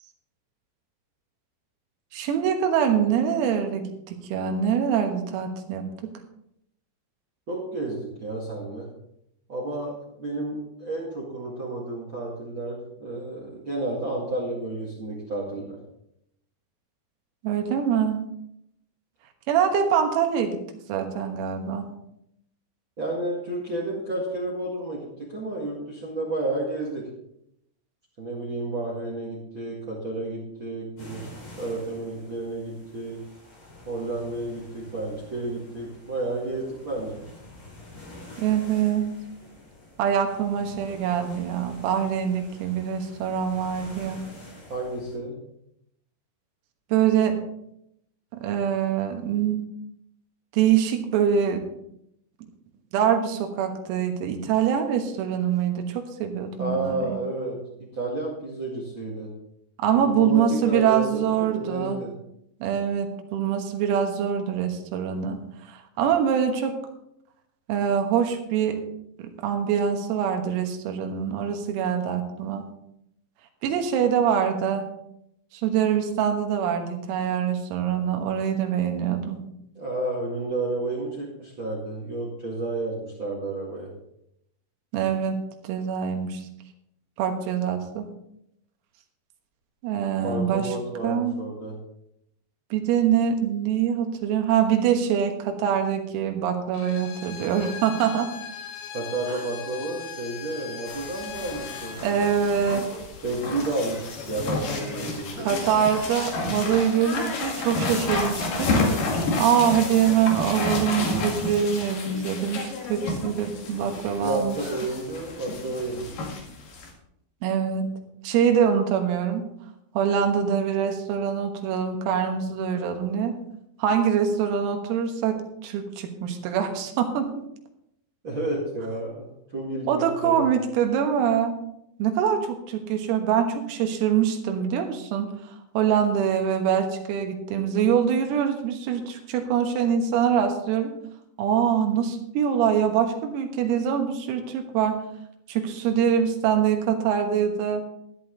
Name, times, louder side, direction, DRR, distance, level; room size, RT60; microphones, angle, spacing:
voice 1, 2.1-6.1 17.4-18.2 19.5-20.6 20.9-21.9 38.4-39.1 40.0-44.2 46.9-47.4 48.3-49.6 50.5-51.7 52.9-57.2 59.8-62.0 62.6-65.4 65.7-66.8 67.7-68.8 69.2-72.6 73.6-74.8 75.5-79.4 84.9-86.4 87.2-88.1 89.8-90.7 91.0-91.4 92.7-98.3 99.3-99.4 102.0-102.9 105.4-108.7 109.4-114.6 117.4-117.9 118.2-119.5 120.0-123.4 123.8-127.4 129.9-131.6 132.0-135.3 135.8-140.9 141.4-145.0 145.5-147.8, right 8 dB, 85° right, 5 dB, 4.1 m, -24 dB
voice 2, 7.5-8.9 9.5-15.8 23.0-27.1 28.2-31.3 31.6-33.2 33.8-37.2 44.7-45.4 56.6-59.3 60.0-62.1 79.7-83.9 90.2-91.7 98.9-102.0 103.2-105.5 114.2-116.3 128.2-129.3 129.5-130.5, right 2 dB, 65° right, -3 dB, 1.2 m, -31 dB
sound 1, 31.0-45.1, left 2 dB, 30° left, 5.8 m, -48 dB
Bowed string instrument, 96.7-102.0, left 9 dB, 70° left, 3.5 m, -39 dB
sound 2, 100.9-116.9, left 3 dB, 50° left, 3.0 m, -30 dB
13.0 x 11.0 x 3.9 m, 0.78 s
omnidirectional pair, 6.0 m